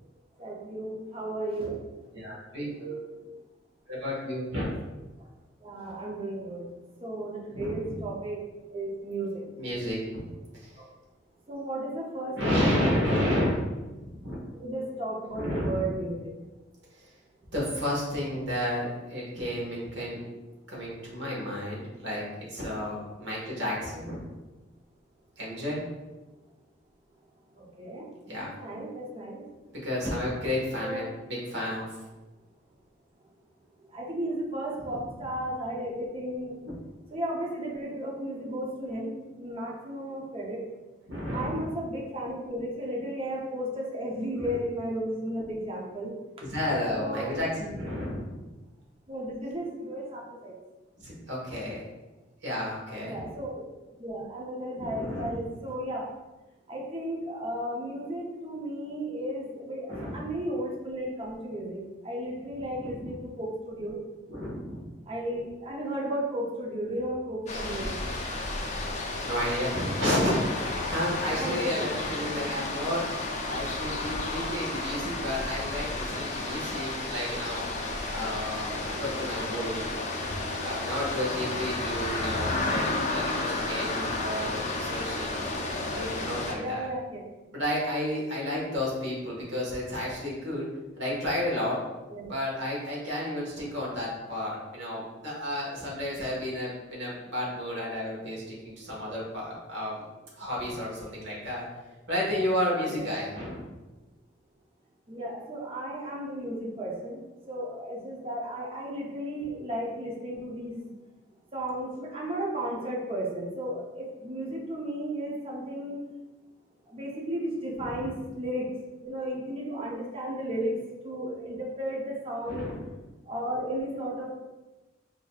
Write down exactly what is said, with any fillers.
Thank you. How are you? Yeah, very good. What about you? Yeah, I'm doing good. So the today's topic is music. Music. So what is the first thing you just talk about the word music? The first thing that it came in came coming to my mind, like it's uh Michael Jackson, M J. Okay, Yeah, that's nice. That's nice. because I'm a great fan, a So big fan of. I think he was the first pop star, started everything. So yeah, obviously the credit of music goes to him. Maximum of credit. I'm also a big fan of music, so literally I have posters everywhere in my room. This is an example. Is that uh, Michael So Jackson? no, this, this is Louis Architects. Is it- Okay. Yeah. Okay. Yeah, so yeah, and then there's Harry Styles. So yeah, I think uh, music to me is ve- so I'm very old school when it comes to music. I literally like listening to Coke Studio. I have you heard about Coke Studio? Do you know what Coke Studio is? No idea. Um, actually, I Okay, let me tell you, like I'm not actually into music, but I like listening to music, like you know, uh, put to my body. Uh, not go deeply to you know uh, listening or searching. I mean, not like yeah, that. yeah, okay, But I, I I like those people because it's actually good, and I tried a lot, yeah, but I I can't even stick on that part. You know, the, uh, sometimes I'll be in a in a bad mood and I will be sticking to some other pa- um hobbies or something like that. But I think you are a music yeah. guy. Yeah, so I am the music person. So it's just that I, I literally like listening to these songs, but I'm not a concert person. So if music to me is something basically which defines lyrics, you know, you, you need to understand the lyrics to interpret the song or any sort of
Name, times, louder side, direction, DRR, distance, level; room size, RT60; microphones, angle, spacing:
voice 1, 0.4-1.8 5.6-6.7 7.0-8.4 8.7-9.4 10.8-10.9 11.5-13.5 14.5-16.3 27.6-28.1 28.4-29.4 30.8-31.0 33.9-36.6 37.1-40.6 41.3-46.1 46.9-47.4 49.1-50.5 53.0-53.6 54.0-56.1 56.7-64.0 65.1-67.9 71.4-71.9 78.2-78.4 86.5-87.2 92.1-92.3 102.9-103.0 105.1-110.9 111.5-116.0 116.9-118.7 119.0-120.7 121.0-122.7 123.3-124.3, right 1 dB, 30° right, -3 dB, 0.7 m, -34 dB
voice 2, 2.1-3.0 3.9-4.7 7.5-8.0 9.5-10.3 10.5-10.7 12.3-14.4 15.3-15.9 16.9-17.0 17.5-20.2 20.7-24.2 25.4-25.8 28.3-28.5 29.8-31.9 34.8-35.0 36.7-36.8 41.1-41.7 44.3-44.5 46.4-48.4 49.8-49.9 51.0-51.8 52.4-53.3 54.8-55.4 59.9-60.2 62.5-63.2 64.3-64.8 67.8-68.0 69.2-73.1 73.5-77.7 78.1-79.8 80.6-85.5 85.9-86.9 87.5-90.6 91.0-91.8 92.3-100.0 100.4-101.6 102.1-103.7 117.7-118.1 122.5-122.9, left 1 dB, 60° right, -4 dB, 1.4 m, -32 dB
sound 1, 67.5-86.5, left 2 dB, 35° left, 0.5 m, -32 dB
5.0 x 2.8 x 2.4 m, 1.1 s
head